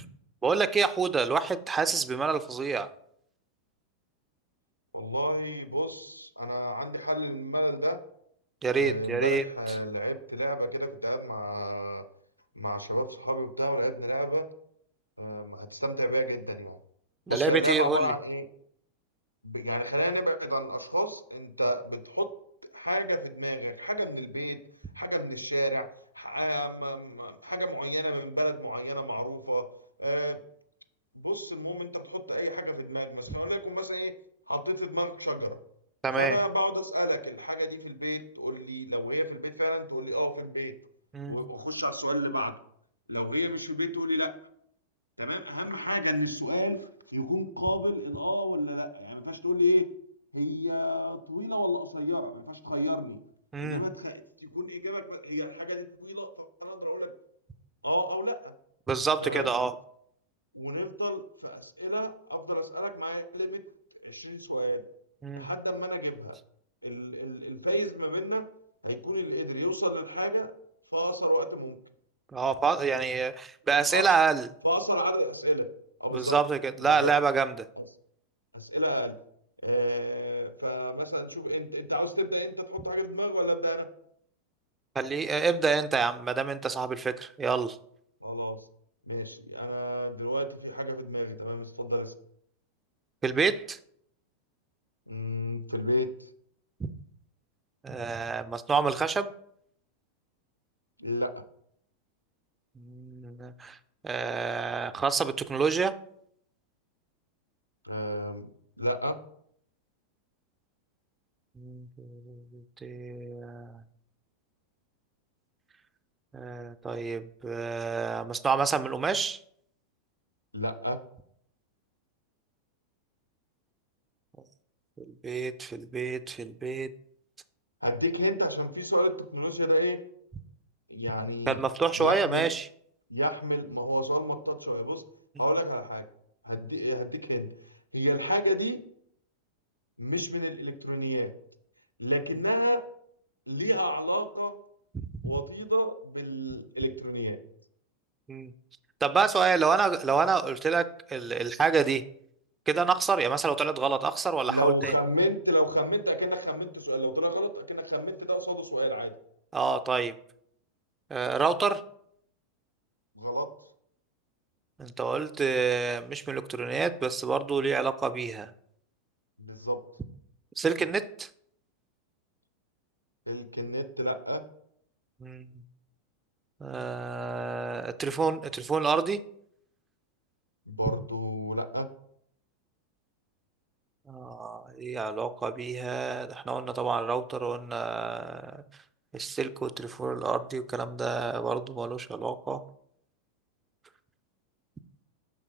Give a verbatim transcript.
بقول لك ايه يا حوده، الواحد حاسس بملل فظيع. والله بص انا عندي حل للملل ده. يا ريت يا امبارح ريت. آه، لعبت لعبه كده، كنت قاعد مع مع شباب صحابي وبتاع، ولعبنا لعبه. آه، هتستمتع بيها جدا يعني. ده بص، هي لعبة ايه؟ اللعبه قول عباره عن لي. ايه؟ ب- يعني خلينا نبعد عن الاشخاص. انت بتحط حاجه في دماغك، حاجه من البيت، حاجه من الشارع، ح- آه، م- م- حاجه معينه من بلد معينه معروفه. آه، بص، المهم انت بتحط اي حاجه في دماغك، مثلا وليكن مثلا ايه، حطيت في دماغك شجره. تمام. فانا بقعد اسالك الحاجه دي في البيت، تقول لي لو هي في البيت فعلا تقول لي اه في البيت، مم. واخش على السؤال اللي بعده. لو هي مش في البيت تقول لي لا. تمام. اهم حاجه ان السؤال يكون قابل الاه ولا لا، يعني ما ينفعش تقول لي ايه هي طويله ولا قصيره، ما ينفعش تخيرني. مم. انما تخ... تكون اجابك هي الحاجه دي طويله، فانا اقدر اقول لك اه او لا. بالظبط كده، تمام. اه. ونفضل في اسئله، افضل اسالك معايا ليميت عشرين سؤال مم. لحد اما انا اجيبها. ال- ال- الفايز ما بيننا هيكون اللي قدر يوصل للحاجه في اقصر وقت ممكن. اه، ف- يعني بأسئلة اه، أقل. في اقصر عدد اسئله. اه بالظبط بالظبط كده، لا بالظبط. لعبة جامدة. أس- اسئله اقل. آه فمثلا شوف، انت انت عاوز تبدا انت تحط حاجه في دماغك ولا ابدا انا؟ خليه ابدأ انت يا عم، ما دام انت صاحب الفكرة، يلا. خلاص ماشي، انا دلوقتي في حاجه في دماغي. تمام، اتفضل اسال. في البيت. مم، في البيت. آه، مصنوع من الخشب. لا. مم. آه، خاصة بالتكنولوجيا. آه لا. آه، طيب، آه، مصنوعة مثلا من القماش. لا. في البيت في البيت في البيت. هديك هنت عشان في سؤال التكنولوجيا ده ايه كان يعني. مفتوح شوية، يحمل ماشي. يحمل ما هو سؤال مطاط شويه. بص، هقول لك على حاجه. هدي هديك هنت. هي الحاجه دي مش من الالكترونيات، لكنها ليها علاقه وطيده بالالكترونيات. مم. طب بقى سؤال، لو انا لو انا قلت لك ال- الحاجة دي كده انا اخسر؟ يعني مثلا لو طلعت غلط اخسر ولا احاول لو تاني؟ خمنت لو خمنت اكنك خمنت سؤال، لو طلع غلط اكنك خمنت ده قصاده سؤال عادي. اه طيب. آه، راوتر. غلط. انت قلت آه، مش من الالكترونيات بس برضو ليه علاقة بيها. بالظبط. سلك النت. الكنت لا. مم. آه، التليفون التليفون الارضي. برضو لا. اه، ليه علاقة بيها، ده احنا قلنا طبعا الراوتر، وقلنا السلك والتليفون الارضي والكلام ده برضو ملوش علاقة.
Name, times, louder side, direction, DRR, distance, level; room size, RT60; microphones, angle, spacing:
voice 1, 0.4-2.9 8.6-9.4 17.3-18.1 36.0-36.4 41.1-41.4 53.5-53.8 58.9-59.7 65.2-65.5 72.3-74.5 76.1-77.6 85.0-87.8 93.2-93.8 96.8-96.9 97.8-99.3 102.8-103.8 104.0-105.9 111.6-113.8 116.3-119.4 125.2-126.9 131.5-132.7 144.9-145.1 148.3-148.5 149.0-152.0 152.7-154.9 159.5-160.1 161.1-161.8 164.8-168.5 170.6-171.3 175.2-175.5 176.6-179.2 184.1-188.6 189.1-192.6, right 5 dB, 15° right, 9 dB, 0.3 m, -28 dB
voice 2, 4.9-8.0 8.8-12.0 12.6-14.5 15.2-16.8 17.3-18.5 19.4-22.3 22.7-24.6 25.0-25.9 26.2-29.7 30.0-30.4 31.1-34.1 34.5-35.6 36.2-40.7 41.3-42.5 43.1-44.3 45.2-49.9 50.3-53.2 53.6-57.1 57.8-58.5 59.2-59.5 60.5-63.6 64.0-64.8 65.4-66.3 66.8-68.5 68.8-70.5 70.9-71.8 73.8-74.1 74.6-75.7 76.0-76.4 76.9-77.1 77.8-77.9 78.5-79.2 79.6-83.9 88.2-88.6 89.1-92.1 95.1-96.1 101.0-101.3 107.8-108.5 108.8-109.2 120.5-121.0 127.8-130.0 130.9-131.6 132.0-132.5 133.1-135.0 135.4-136.0 136.4-137.5 137.9-138.8 140.0-141.3 142.0-142.9 143.5-144.5 145.2-147.4 154.5-159.1 163.2-163.5 169.4-169.8 173.3-174.4 180.7-181.9, equal, 90° right, 10 dB, 0.3 m, -30 dB
5.8 x 3.7 x 4.7 m, 0.68 s
figure-of-eight pair, 90°, 0 cm